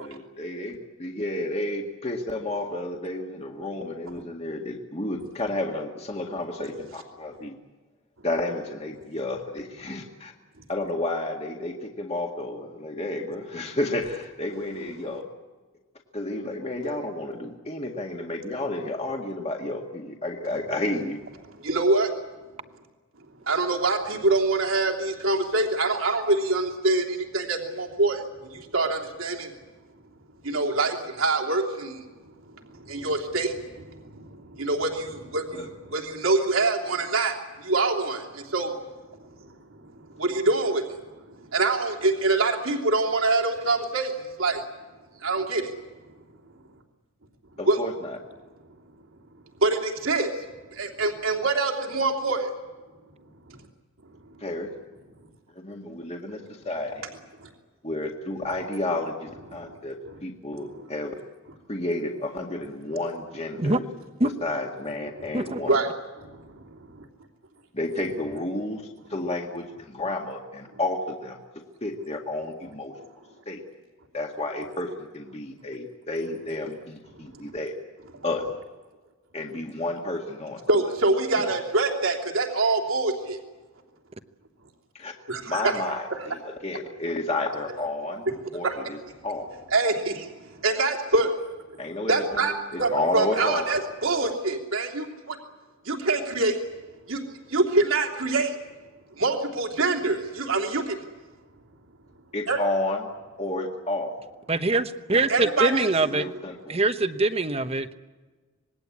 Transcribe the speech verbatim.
They they yeah, they pissed them off the other day. It was in the room and they was in there. They, we were kind of having a similar conversation talking about the dynamics and they yeah. They, I don't know why they they kicked him off though. I was like, hey, bro, they went in yo. Cause he was like, man, y'all don't want to do anything to make y'all in here arguing about yo. he- I I, I hear you. You know what? I don't know why people don't want to have these conversations. I don't. I don't really understand anything that's more important. When you start understanding, you know, life and how it works and in your state, you know, whether you whether you whether you know you have one or not, you are one. And so, what are you doing with it? And I don't. And, and a lot of people don't want to have those conversations. It's like I don't get it. Of But course not. but it exists. And, and, and what else is more important? Paris, remember we live in a society where through ideologies and concepts, people have created one hundred one genders besides man and woman. Right. They take the rules to language and grammar and alter them to fit their own emotional state. That's why a person can be a they, them, he, she, they, us, and be one person going. So so we gotta address that because that's all bullshit. My mind, again, it is either on or it is off. Hey, and that's good. Ain't no That's not it's on or it's no, off. That's bullshit, man. You what- you can't create you you cannot create multiple genders. You I mean you can It's on or it's off. But here's here's the everybody dimming of it. Simple. Here's the dimming of it.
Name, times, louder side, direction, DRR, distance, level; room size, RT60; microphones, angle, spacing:
voice 1, 0.0-7.5 8.2-10.3 10.7-15.2 16.1-21.2 35.5-35.6 47.6-48.2 54.4-54.7 55.6-57.0 57.8-60.0 60.2-61.1 61.7-63.8 64.4-65.7 67.7-71.4 71.8-73.0 73.5-73.6 74.1-77.7 78.2-78.4 79.3-80.6 81.3-81.5 84.9-85.1 85.5-89.0 89.2-89.5 91.8-92.4 92.7-93.7 102.3-103.1 103.4-104.1 106.1-106.5, left 2 dB, 30° left, 1 dB, 2.0 m, -31 dB
voice 2, 21.6-22.1 23.5-29.5 30.4-32.1 32.7-38.8 39.3-39.5 40.1-41.0 41.5-44.6 45.2-45.7 47.7-47.8 49.6-50.4 50.7-52.5 53.5-53.6 59.6-59.7 65.6-65.9 66.2-66.8 78.1-78.3 80.7-83.4 85.3-85.8 86.2-86.3 88.6-88.8 89.7-91.3 92.1-92.5 92.8-95.4 95.8-96.6 97.1-97.2 97.5-98.5 99.2-101.0 102.5-102.6 105.3-105.9, right 3 dB, 75° right, 1 dB, 3.1 m, -25 dB
voice 3, 65.3-65.8 104.5-106.3 106.7-108.0, right 2 dB, 30° right, 10 dB, 1.0 m, -24 dB
26.5 x 20.5 x 8.5 m, 1.3 s
head